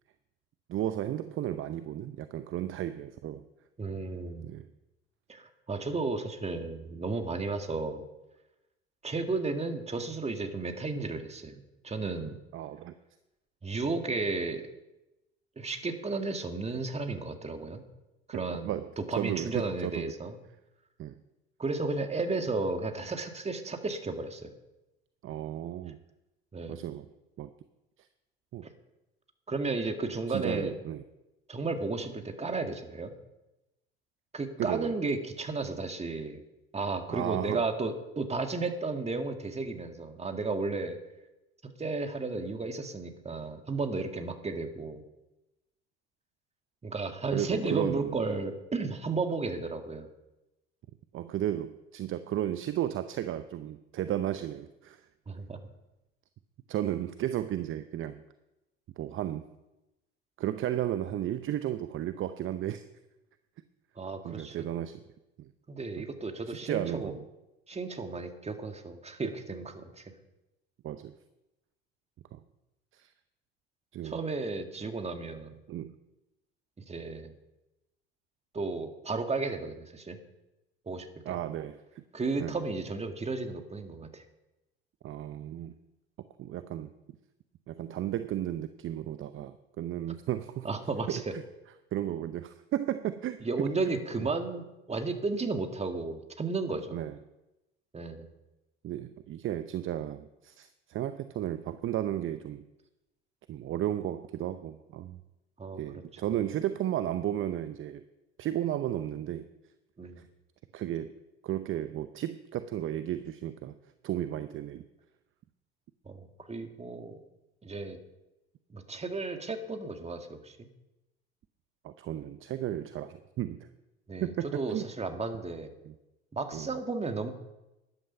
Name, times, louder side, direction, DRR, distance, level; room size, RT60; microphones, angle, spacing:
voice 1, 0.7-3.4 4.4-4.7 12.5-12.9 18.3-20.0 21.0-21.2 25.2-26.0 26.7-27.1 27.4-27.5 28.5-28.7 30.3-31.0 34.6-35.0 37.1-37.6 47.3-48.2 51.1-55.0 56.7-58.2 59.0-59.5 60.4-62.8 64.2-65.0 65.4-65.5 66.0-66.1 66.5-67.2 70.8-71.1 72.3-72.4 72.9-73.1 73.9-74.2 75.7-76.0 81.3-82.0 82.4-82.6 85.0-85.7 86.4-86.9 87.7-90.7 91.1-91.4 91.9-94.0 96.9-97.2 98.8-102.6 103.5-105.2 105.8-108.0 108.4-109.4 110.7-111.1 111.4-113.7 114.0-114.8 121.8-123.7 124.2-124.9 125.8-125.9 126.5-126.7, right 12 dB, 40° right, 12 dB, 0.7 m, -34 dB
voice 2, 3.8-4.5 5.3-8.1 9.0-12.4 13.6-14.7 15.6-17.8 18.3-18.8 19.1-20.4 21.6-24.5 26.5-26.8 28.6-28.7 29.5-30.7 31.5-33.1 34.3-36.4 36.7-41.0 41.6-45.0 46.8-50.1 55.3-55.6 64.0-64.6 65.7-67.1 67.7-70.0 74.0-75.6 76.8-77.3 78.5-80.2 80.9-81.4 82.1-84.2 90.6-91.2 93.4-97.0 97.9-98.3 105.6-105.8 106.3-106.4 110.0-110.2 116.1-117.2 117.6-118.0 118.7-120.7 124.1-125.7 126.3-127.3, right 3 dB, 20° right, 6 dB, 1.9 m, -33 dB
13.0 x 11.0 x 5.5 m, 0.97 s
hypercardioid pair, 65°, 31 cm